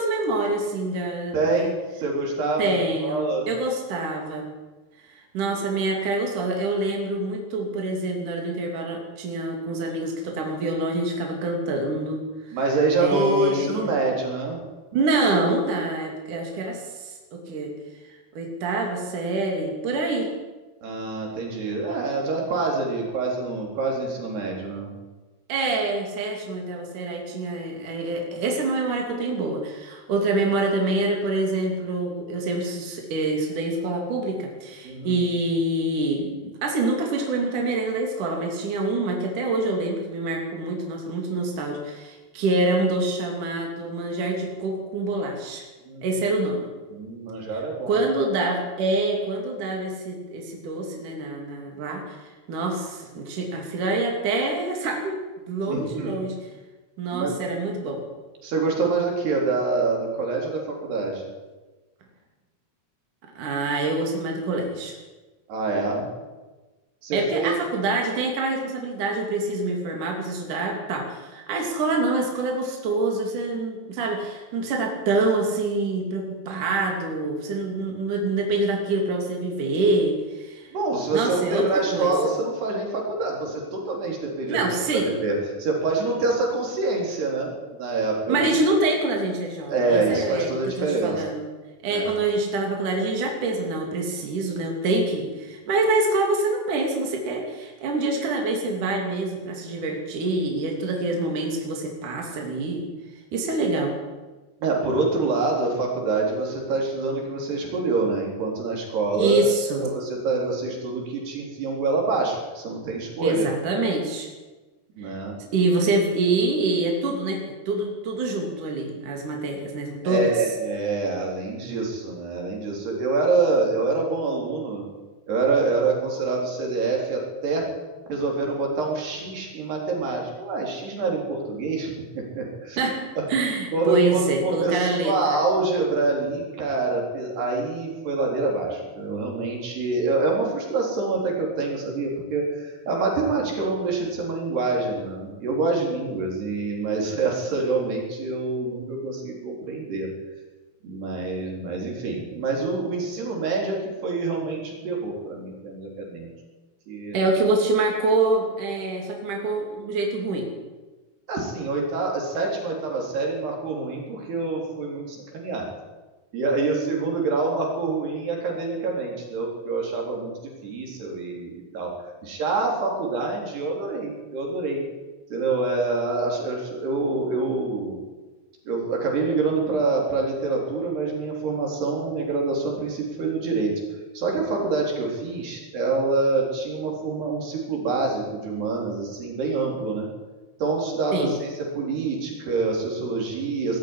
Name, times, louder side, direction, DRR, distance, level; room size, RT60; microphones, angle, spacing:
voice 1, 0.0-1.7 2.6-4.5 5.1-12.6 13.0-13.9 14.9-17.7 18.1-20.3 25.5-45.6 46.0-46.7 47.9-55.2 55.5-56.5 57.0-58.0 63.4-65.0 67.1-80.7 81.1-82.3 84.5-85.1 88.3-91.5 91.8-102.9 103.3-104.0 109.2-109.9 113.2-114.3 115.0-115.2 115.5-120.4 132.8-135.2 157.1-160.5 191.1-191.3, right 2 dB, 55° right, 1 dB, 4.2 m, -26 dB
voice 2, 1.3-3.5 12.5-14.6 20.8-24.9 34.8-35.3 45.9-46.1 46.9-48.1 55.7-56.1 57.1-57.3 58.4-61.3 65.5-66.1 67.0-67.6 80.7-84.6 84.9-88.5 89.7-91.2 91.9-92.1 104.6-113.5 115.0-115.4 120.0-124.8 125.3-127.6 128.1-132.8 133.7-150.1 150.8-156.3 156.9-157.2 161.3-165.6 166.3-170.3 170.6-171.9 172.2-174.8 175.3-178.0 178.7-183.7 184.1-190.1 190.6-191.5 191.7-193.8, right 3 dB, 80° right, 0 dB, 6.1 m, -26 dB
20.5 x 14.5 x 10.0 m, 1.2 s
omnidirectional pair, 4.6 m